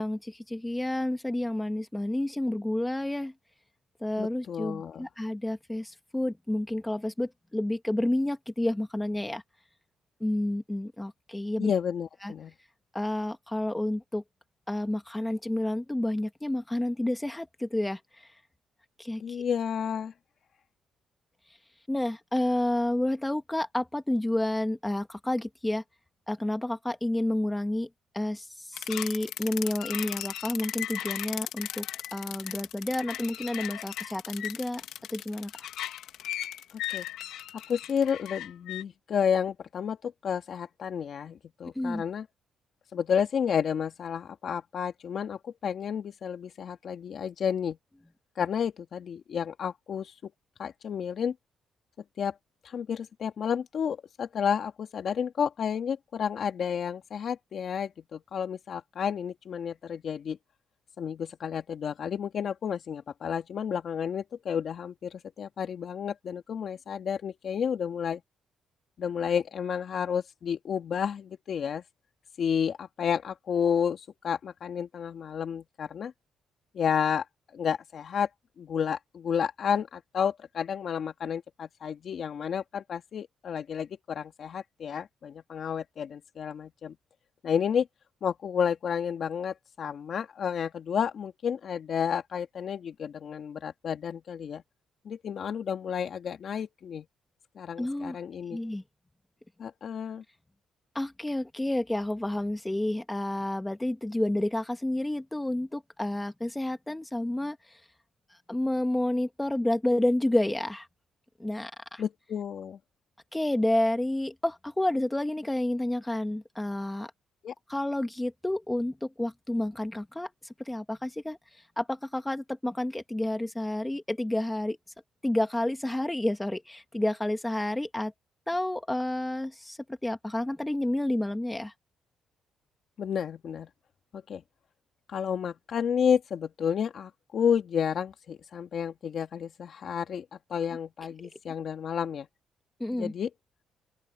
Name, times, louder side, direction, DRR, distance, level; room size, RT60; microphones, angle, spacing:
voice 1, 0.0-3.3 4.0-9.4 10.2-11.7 12.2-12.3 12.9-14.2 14.7-18.0 19.0-19.4 21.9-25.8 26.3-27.9 28.1-28.5 28.7-31.9 32.1-34.8 35.1-35.7 41.8-42.0 97.8-98.2 98.5-98.8 100.9-107.6 108.5-110.9 111.4-112.0 113.3-117.1 117.7-120.3 120.7-121.4 121.8-124.8 125.2-128.1 128.5-131.7 142.8-143.1, left 1 dB, 10° left, 2.2 m, -30 dB
voice 2, 4.2-5.1 11.6-12.5 19.2-20.1 36.7-37.1 37.7-42.3 42.9-47.8 48.4-50.2 50.6-51.3 52.2-52.4 52.6-60.4 61.0-68.2 69.0-71.8 72.4-76.1 76.7-77.3 77.5-78.3 78.6-87.0 87.4-87.9 88.2-94.6 95.1-97.1 97.6-98.6 99.6-100.2 112.0-112.8 117.4-117.5 133.0-133.7 134.1-134.4 135.1-142.3 143.0-143.3, left 7 dB, 55° left, 1.8 m, -31 dB
sound 1, 28.7-38.8, left 12 dB, 85° left, 2.0 m, -37 dB
open air
cardioid pair, 90°, 0 cm